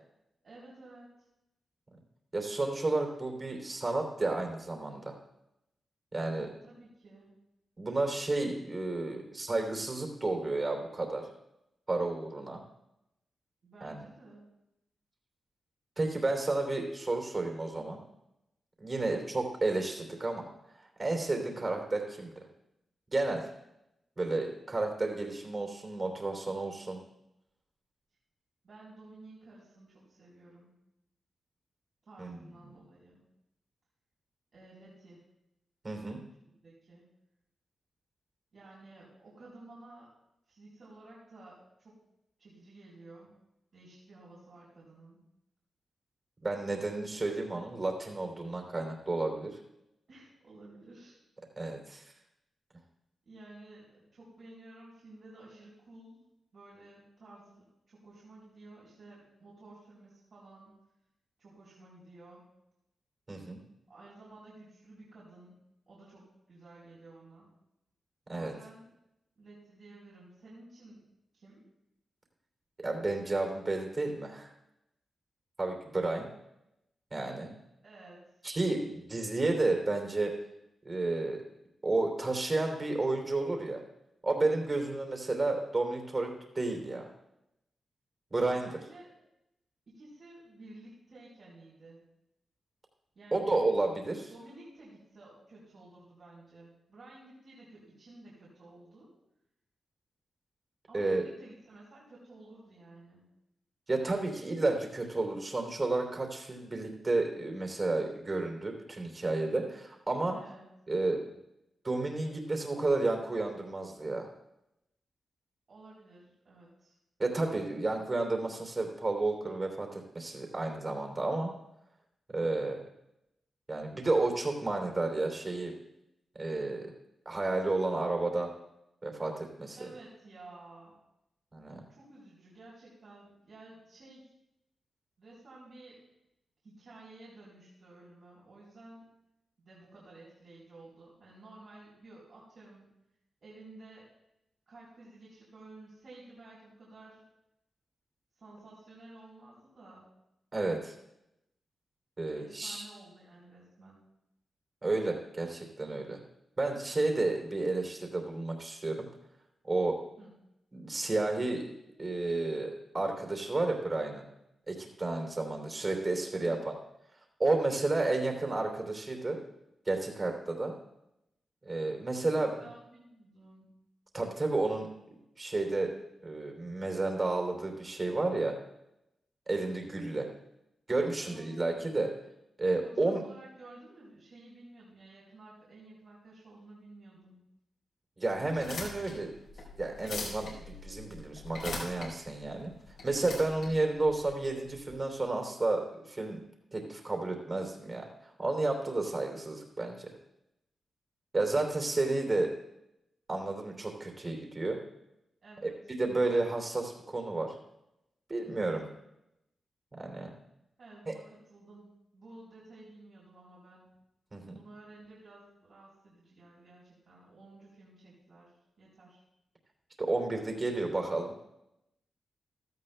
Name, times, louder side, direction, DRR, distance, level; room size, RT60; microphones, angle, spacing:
voice 1, 0.4-1.1 6.6-7.3 13.6-14.5 19.0-19.3 28.6-30.7 32.1-33.2 34.5-35.3 36.6-37.0 38.5-40.1 40.5-42.0 42.4-43.4 43.7-45.2 50.1-51.2 53.3-56.2 56.5-60.7 61.4-62.4 63.9-65.6 65.9-67.5 68.3-68.9 69.4-71.0 71.3-71.7 77.8-78.5 88.6-89.1 89.9-92.0 93.2-93.6 94.3-99.1 100.9-103.2 110.3-110.6 115.7-117.0 122.4-122.7 129.7-130.9 131.9-134.3 135.2-136.1 136.6-139.0 139.6-142.9 143.4-144.1 144.7-147.2 148.4-150.1 152.3-154.1 160.2-160.3 166.3-166.7 172.3-173.7 181.2-182.1 182.8-187.4 205.4-205.7 210.8-213.9 214.5-219.2, right 2 dB, 65° right, -7 dB, 3.9 m, -53 dB
voice 2, 2.3-5.1 6.1-6.5 7.8-11.2 11.9-12.6 13.8-13.9 16.0-18.0 18.8-20.5 21.0-22.5 23.1-23.5 24.2-27.0 32.2-32.4 35.8-36.2 46.4-49.6 51.6-52.0 63.3-63.6 68.3-68.5 72.8-74.5 75.6-76.3 77.1-77.5 78.4-80.3 80.8-81.4 81.8-83.8 84.2-86.3 86.5-87.1 88.3-88.7 93.3-94.3 100.9-101.2 103.9-110.4 110.9-111.3 111.8-114.3 117.2-121.5 122.3-122.8 123.7-125.7 126.3-126.9 127.2-128.5 129.0-129.8 131.5-131.8 150.5-150.9 152.2-152.8 154.8-156.2 156.6-159.1 159.7-160.0 160.7-161.7 162.0-164.2 164.7-166.7 167.4-169.4 169.8-170.7 171.6-172.5 174.1-175.9 176.2-178.6 179.5-180.3 180.9-182.1 182.6-183.2 188.2-189.3 189.8-192.7 193.0-196.4 196.7-200.1 201.3-202.5 203.3-204.8 206.0-207.5 208.3-208.8 209.9-210.3 211.1-211.2 214.3-214.6 220.0-221.4, right 2 dB, 40° right, 2 dB, 3.0 m, -31 dB
Toaster Start A, 188.4-194.9, left 3 dB, 80° left, 4.0 m, -42 dB
16.5 x 13.0 x 2.3 m, 0.85 s
cardioid pair, 60°, 0 cm